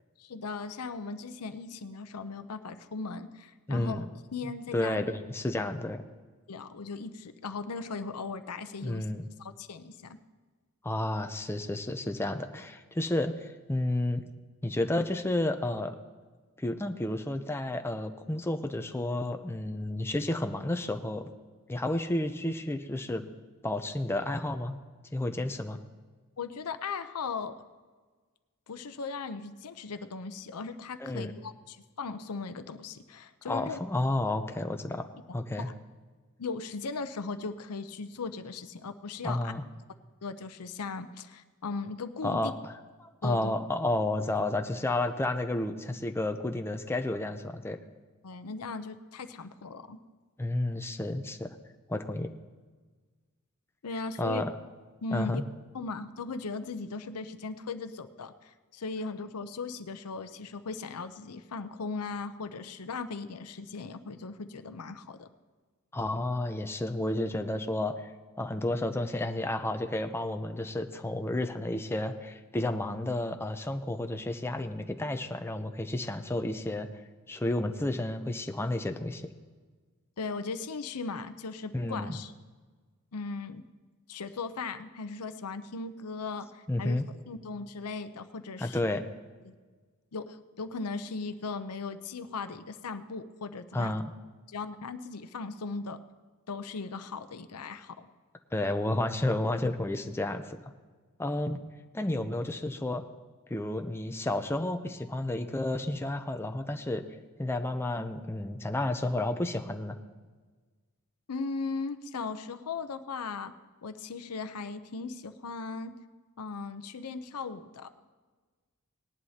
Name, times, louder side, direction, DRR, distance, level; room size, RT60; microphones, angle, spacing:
voice 1, 0.2-5.0 6.5-9.1 9.4-10.2 26.4-27.6 28.7-33.8 35.6-35.7 36.4-39.5 40.2-42.5 43.2-43.5 48.2-50.0 53.8-54.5 55.0-55.4 55.7-65.3 80.2-82.3 83.1-83.6 84.1-87.0 87.3-88.8 89.5-89.6 90.1-94.0 94.5-96.0 96.5-98.1 111.3-113.5 113.8-115.9 116.4-117.9, left 4 dB, 85° left, 11 dB, 0.7 m, -38 dB
voice 2, 3.7-4.1 4.7-6.0 8.8-9.2 10.8-14.2 14.6-16.0 16.6-21.2 21.7-23.2 23.6-24.8 25.1-25.8 31.0-31.3 33.5-35.1 35.3-35.7 39.2-39.6 42.2-42.7 43.0-47.8 50.4-51.6 51.9-52.3 54.2-54.5 55.1-55.4 65.9-68.1 68.4-76.9 77.3-79.2 81.7-82.2 86.7-87.0 88.6-89.0 93.7-94.0 98.5-100.6 101.2-101.6 101.9-103.0 103.5-107.0 107.4-110.0, left 1 dB, 10° left, 6 dB, 0.5 m, -31 dB
19.0 x 11.0 x 2.8 m, 1.4 s
head